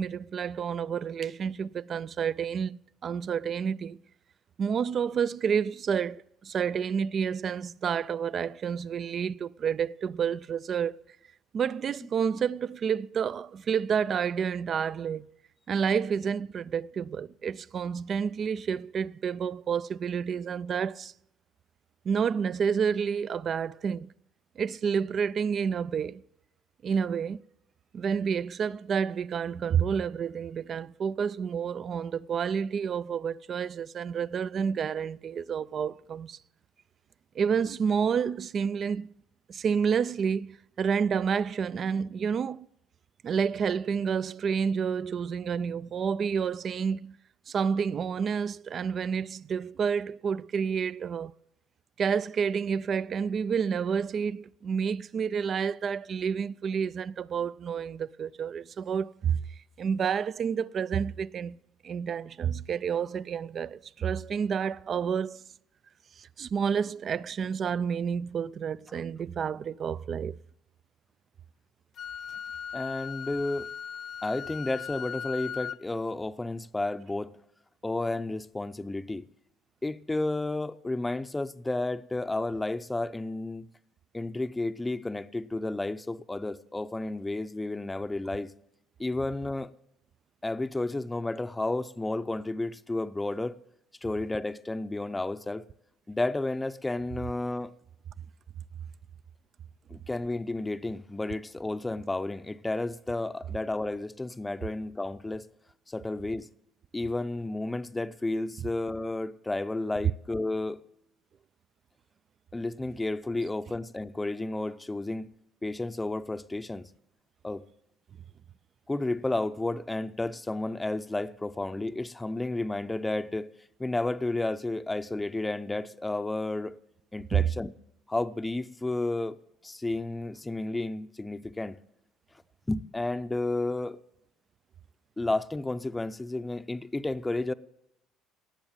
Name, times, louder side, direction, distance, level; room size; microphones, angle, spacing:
voice 1, 0.0-4.0 4.6-11.0 11.5-15.2 15.7-21.1 22.0-24.1 24.6-26.2 26.8-27.4 27.9-36.4 37.4-39.1 39.5-42.7 43.2-47.2 47.5-51.3 52.0-59.4 59.8-61.6 61.8-65.4 66.2-70.4 127.3-127.4, right 7 dB, 45° right, 0.4 m, -29 dB
Wind instrument woodwind instrument, 72.0-75.8, left 8 dB, 50° left, 0.5 m, -38 dB
voice 2, 72.7-73.7 74.2-77.3 77.8-79.3 79.8-83.7 84.1-88.5 89.0-89.7 90.4-93.6 94.0-95.6 96.1-97.7 99.9-105.5 105.9-106.5 106.9-110.8 112.5-115.3 115.6-116.9 117.4-117.6 118.9-123.5 123.8-126.8 127.1-127.7 128.1-129.4 129.6-131.8 132.7-134.0 135.2-137.5, left 2 dB, 15° left, 0.6 m, -32 dB
18.0 x 7.1 x 8.9 m
supercardioid pair, 95°, 0 cm